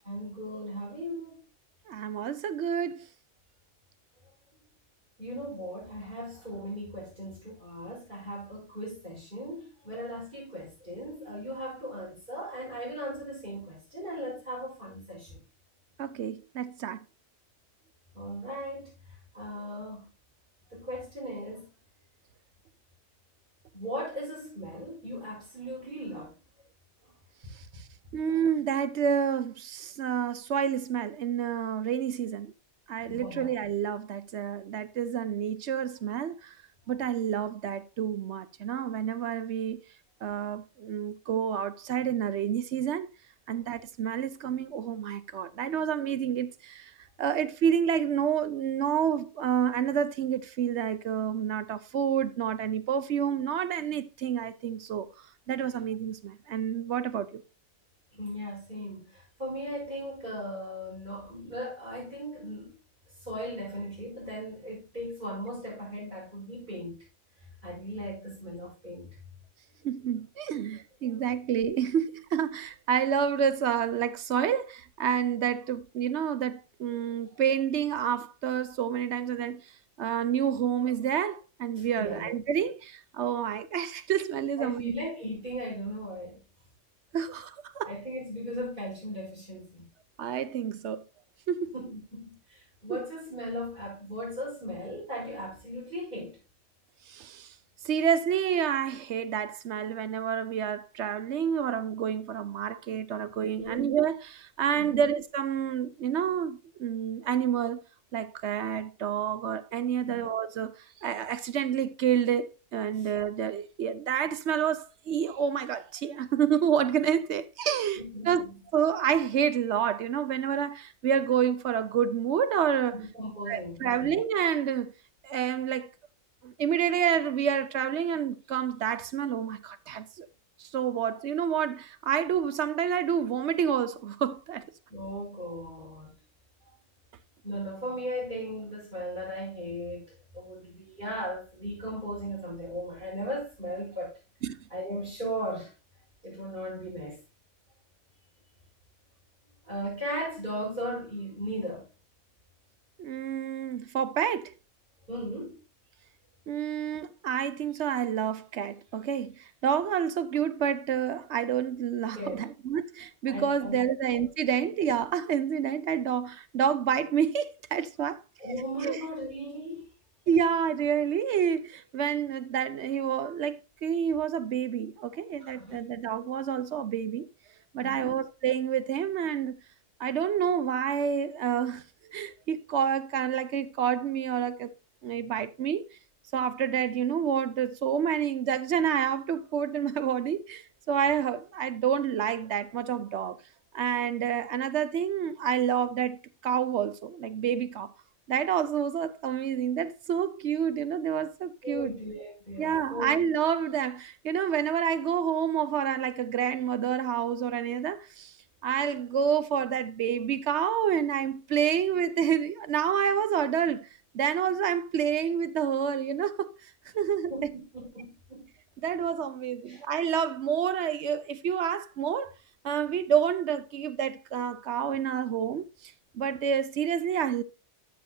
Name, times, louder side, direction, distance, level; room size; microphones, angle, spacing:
voice 1, 0.0-1.4 5.2-15.4 18.1-18.9 19.3-20.0 20.7-21.7 23.7-26.3 33.0-33.5 58.1-62.7 63.2-67.0 67.6-69.1 81.8-82.3 84.6-86.4 87.8-89.9 91.7-96.4 103.6-103.9 104.7-105.0 110.1-110.3 112.9-113.1 117.9-118.6 122.9-124.2 134.9-136.1 136.6-136.7 137.4-144.2 144.7-145.7 146.2-147.2 149.6-151.8 155.1-155.6 162.1-162.4 163.3-163.9 168.4-169.9 175.4-175.8 177.8-178.2 201.6-203.1 217.3-218.5 219.7-219.8, equal, 45° right, 4.9 m, -37 dB
voice 2, 1.9-3.0 16.0-17.0 28.1-32.5 32.9-36.5 36.9-39.8 40.2-43.1 43.5-46.9 47.2-55.1 55.5-57.4 69.8-79.6 80.0-84.9 87.1-87.9 90.2-91.0 91.5-91.7 92.9-93.0 97.1-97.5 97.8-107.8 108.1-110.7 111.0-118.4 118.7-123.0 123.5-124.9 125.2-125.9 126.4-130.3 130.6-134.6 144.4-144.6 153.0-154.5 156.5-159.3 159.6-168.5 168.8-169.0 170.3-177.3 177.7-179.6 180.0-181.8 182.1-184.7 185.0-185.8 186.3-193.4 193.7-197.9 198.3-201.9 202.6-208.3 208.6-213.9 214.1-216.5 216.9-217.5 218.8-222.3 222.6-227.4, right 8 dB, 75° right, 1.0 m, -28 dB
12.5 x 6.9 x 2.7 m
omnidirectional pair, 1.2 m